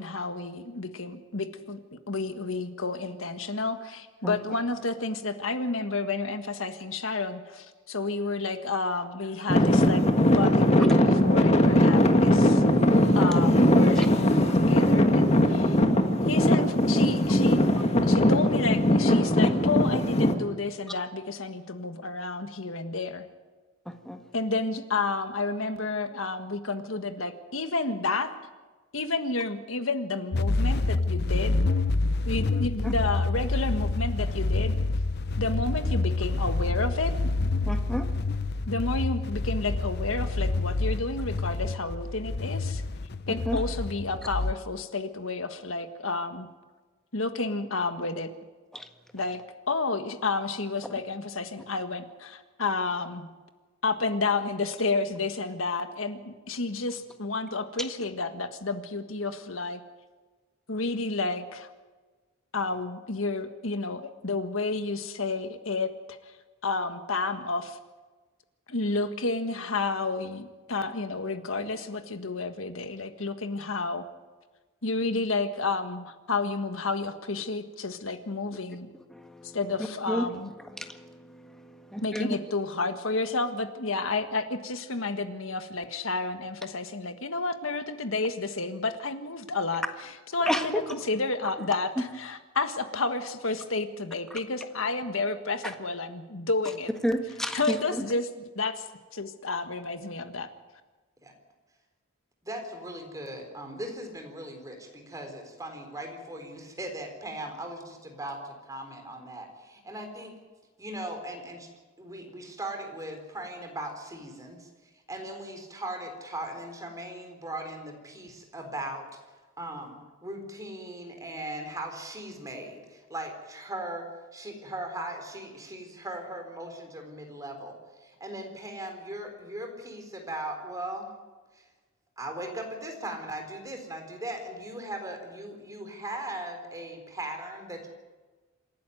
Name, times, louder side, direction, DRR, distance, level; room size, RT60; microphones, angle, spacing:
voice 1, 0.0-1.8 2.1-12.6 13.1-15.8 16.2-17.7 18.0-23.2 24.3-28.3 28.9-31.6 32.2-34.8 35.4-37.3 38.7-42.8 43.3-46.5 47.1-48.3 49.1-53.3 53.8-59.8 60.7-61.7 62.5-66.2 66.6-67.8 68.7-74.1 74.8-78.9 79.5-80.5 82.0-96.9 97.5-98.8 99.1-100.5, left 3 dB, 85° left, 9 dB, 1.6 m, -30 dB
Traffic noise roadway noise / Engine, 9.5-20.3, left 1 dB, 30° left, 1.7 m, -20 dB
voice 2, 23.8-24.2 32.8-32.9 37.7-38.1 43.3-43.6 48.7-48.9 79.1-79.6 80.1-80.3 80.6-82.4 90.4-90.8 94.3-94.4 97.0-98.0, equal, 5° left, 5 dB, 1.6 m, -31 dB
sound 1, 30.3-44.5, left 3 dB, 55° left, 0.7 m, -28 dB
voice 3, 102.4-110.3 110.8-111.7 112.0-114.7 115.1-119.1 119.6-124.1 124.3-131.1 131.5-131.6 132.2-137.9, right 1 dB, 15° right, 4 dB, 3.9 m, -38 dB
27.0 x 11.5 x 9.3 m, 1.3 s
head